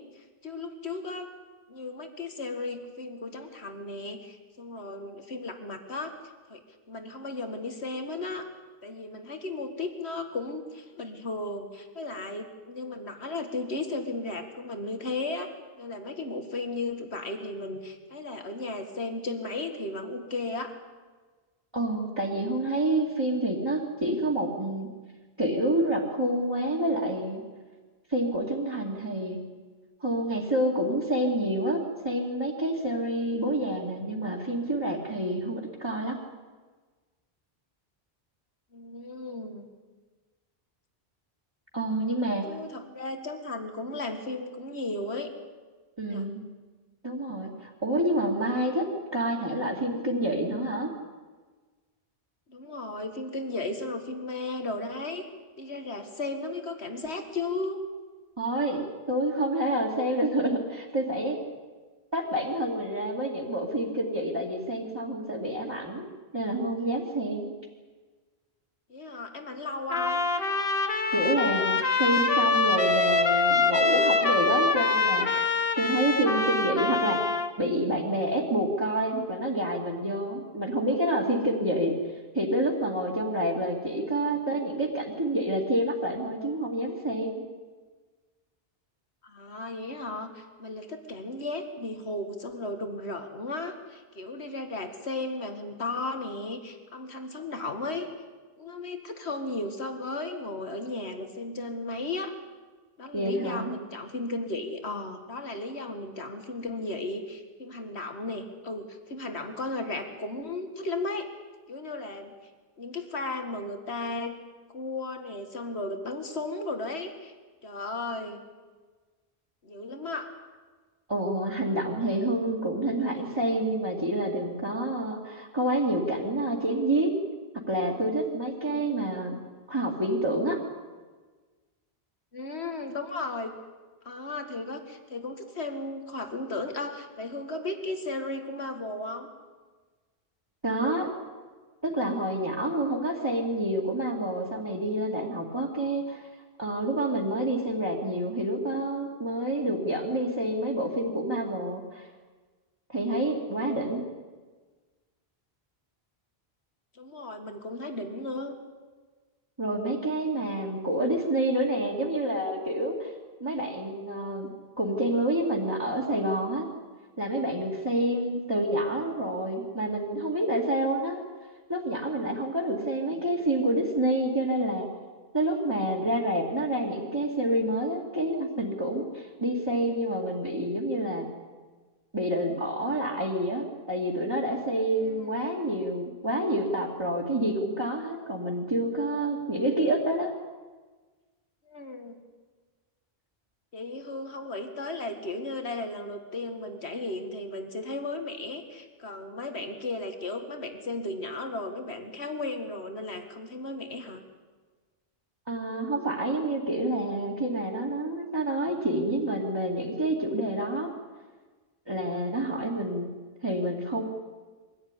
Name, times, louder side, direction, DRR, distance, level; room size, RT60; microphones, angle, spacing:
voice 1, 0.1-1.3 1.7-6.1 6.5-8.5 8.8-15.5 15.8-20.7 38.7-39.7 42.4-45.3 46.1-46.3 52.5-55.3 55.6-57.8 68.9-70.2 89.2-98.1 98.6-102.3 103.0-111.3 111.7-112.3 112.8-114.4 114.7-117.3 117.6-118.4 119.6-120.3 128.6-128.9 132.3-133.5 134.1-139.3 156.9-158.6 185.0-185.4 191.7-192.2 193.7-204.2, left 2 dB, 85° left, 6 dB, 2.3 m, -35 dB
voice 2, 21.7-24.9 25.4-27.4 28.1-29.4 30.0-36.2 41.7-42.5 46.0-46.4 47.0-50.9 58.4-61.4 62.1-66.1 66.3-67.5 71.1-75.3 75.8-77.2 77.6-82.0 82.3-87.4 103.1-103.7 121.1-127.1 127.5-129.4 129.7-130.6 140.6-141.1 141.8-146.3 146.6-152.1 152.9-154.0 159.6-163.1 163.4-164.5 164.8-166.7 167.2-171.2 171.7-174.9 175.3-181.3 182.1-190.3 205.5-210.9 211.9-213.1 213.4-214.0, right 1 dB, 25° right, -5 dB, 2.6 m, -28 dB
Trumpet, 69.9-77.5, left 3 dB, 65° left, 1.6 m, -25 dB
23.5 x 16.0 x 9.9 m, 1.4 s
omnidirectional pair, 1.1 m